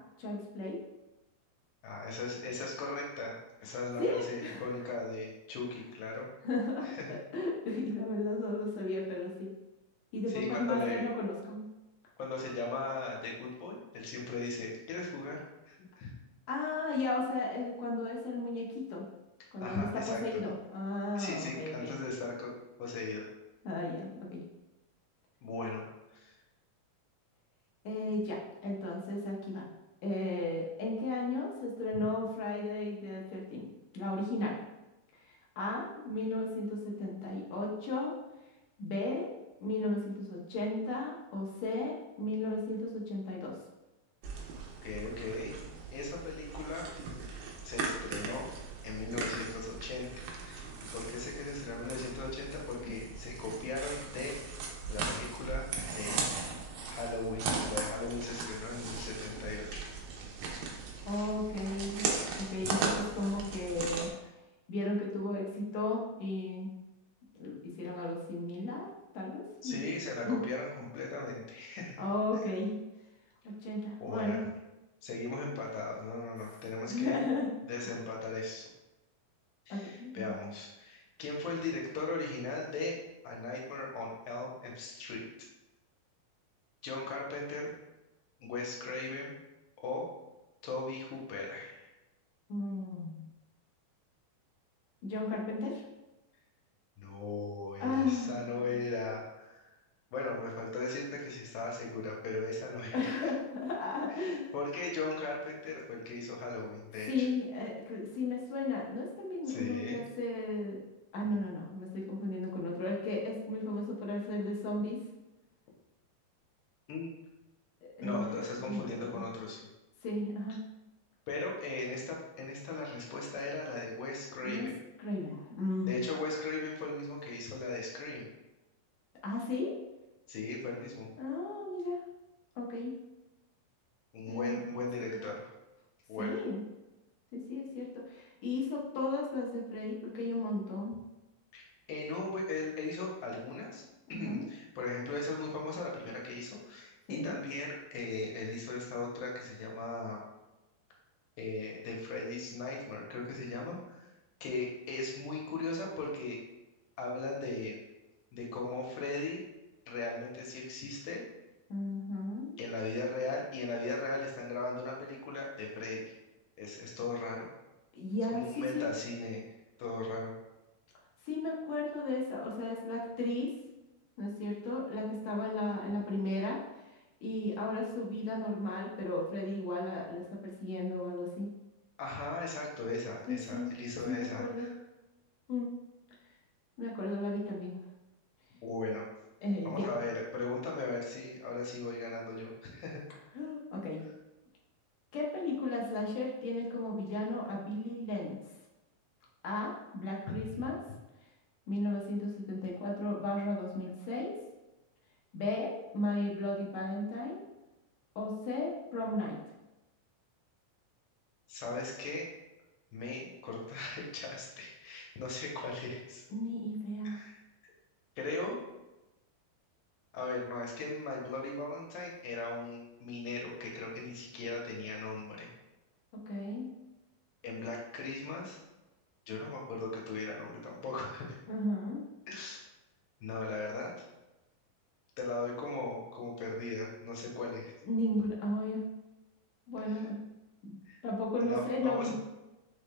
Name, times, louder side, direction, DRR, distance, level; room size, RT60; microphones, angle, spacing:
voice 1, 0.2-0.8 3.7-4.6 6.4-9.5 10.1-11.7 16.5-19.1 19.5-21.9 23.6-24.4 27.8-29.7 30.0-33.7 33.9-34.5 35.6-38.2 38.8-39.3 39.6-43.6 52.8-53.0 61.0-62.1 62.5-62.9 63.2-64.1 64.7-66.7 67.3-68.9 69.1-69.8 70.2-70.4 72.0-72.8 73.4-74.5 76.9-77.5 77.9-78.0 79.7-80.5 92.5-93.3 95.0-95.8 97.8-98.6 102.9-104.5 107.1-110.8 111.1-115.0 117.8-118.3 118.7-119.2 120.0-120.6 124.4-124.7 125.0-126.0 129.2-129.7 131.2-132.0 132.6-132.9 134.3-135.3 136.2-136.6 137.3-141.0 144.1-144.5 147.1-147.4 161.7-162.6 167.9-168.9 171.2-173.5 174.2-176.6 176.8-176.9 177.2-181.5 183.3-183.7 184.1-184.7 185.5-185.7 186.8-187.8 189.4-190.0 193.3-194.0 195.1-198.4 199.4-200.8 201.7-204.3 205.3-207.4 208.2-209.4 216.3-217.2 226.3-226.7 231.5-232.0 237.8-238.8 239.7-240.2 240.6-240.8 241.0-242.1, left 2 dB, 70° left, -3 dB, 1.8 m, -35 dB
voice 2, 1.8-6.3 6.8-7.2 10.3-11.0 12.2-15.4 15.7-16.2 19.6-20.2 21.2-22.5 22.8-23.2 25.4-25.9 26.1-26.3 31.9-32.0 44.8-45.5 45.9-46.9 47.7-48.5 48.8-50.1 50.4-50.7 50.9-56.2 56.9-59.9 69.6-72.0 74.0-74.4 75.0-77.2 77.7-78.7 79.7-83.0 83.2-85.2 86.8-87.7 88.4-89.4 89.8-90.1 90.6-91.9 97.0-99.7 100.1-103.3 104.2-107.3 109.5-110.0 116.9-117.1 118.0-119.7 121.3-124.8 125.8-128.3 130.3-131.1 134.1-135.5 136.1-136.4 141.5-143.8 144.1-150.2 151.4-154.1 154.4-156.4 157.0-157.8 158.3-159.4 159.9-161.2 162.6-166.1 166.6-167.5 168.3-169.4 169.8-170.3 182.0-184.7 188.6-189.1 189.7-193.0 200.3-200.4 211.5-212.3 212.9-216.2 217.0-217.4 218.2-218.6 220.1-225.5 227.4-228.6 229.3-231.4 232.3-232.7 233.2-233.9 235.2-237.7 239.9-240.1 240.9-241.0 241.4-242.1, left 3 dB, 90° left, -1 dB, 2.6 m, -38 dB
sound 1, 44.2-64.1, right 4 dB, 80° right, 2.3 m, -38 dB
6.2 x 3.4 x 2.2 m, 1.0 s
omnidirectional pair, 4.0 m